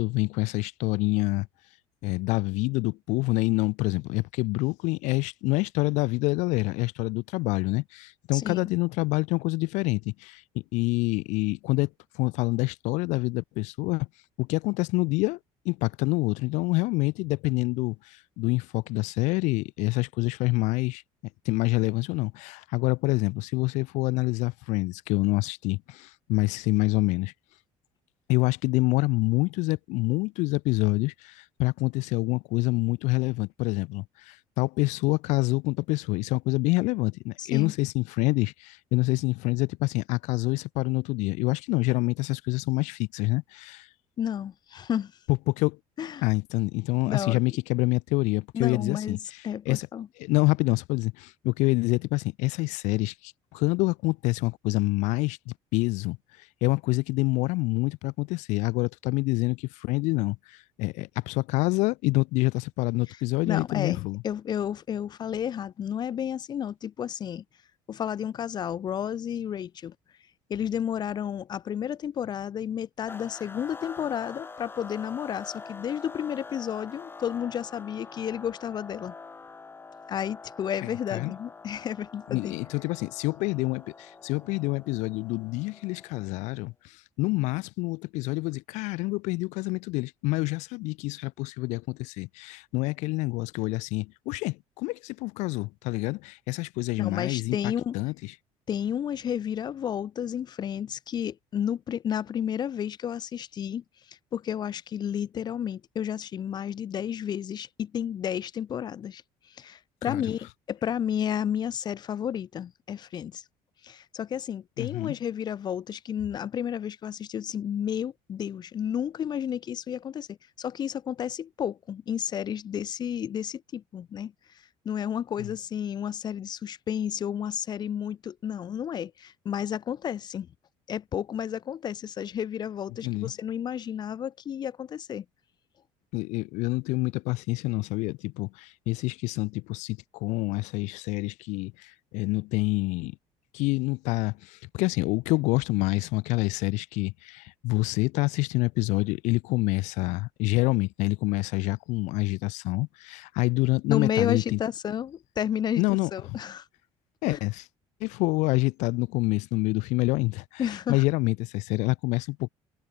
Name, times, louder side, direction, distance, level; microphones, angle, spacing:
voice 1, 0.0-1.5 2.0-10.4 10.7-11.9 12.1-14.1 14.4-15.4 15.6-21.0 21.4-27.3 28.3-43.9 45.3-45.8 46.2-49.2 49.7-49.9 50.2-56.2 56.6-64.2 80.8-81.3 82.3-98.3 110.1-110.2 114.8-115.2 133.0-133.3 136.1-143.2 143.5-154.6 155.8-156.1 157.2-157.6 158.0-162.5, left 23 dB, 80° left, 0.9 m, -27 dB
voice 2, 8.3-8.7 37.4-37.7 44.2-45.1 46.0-46.3 47.1-47.4 48.5-50.1 63.1-63.2 63.4-67.4 67.9-69.9 70.5-79.1 80.1-82.6 97.0-98.0 98.7-109.2 109.5-113.4 113.8-124.3 124.8-130.5 130.9-135.2 153.9-156.7 157.3-157.4 160.6-161.0, left 9 dB, 35° left, 0.7 m, -32 dB
sound 1, 73.1-86.5, left 4 dB, 20° left, 5.8 m, -45 dB
cardioid pair, 135°, 12 cm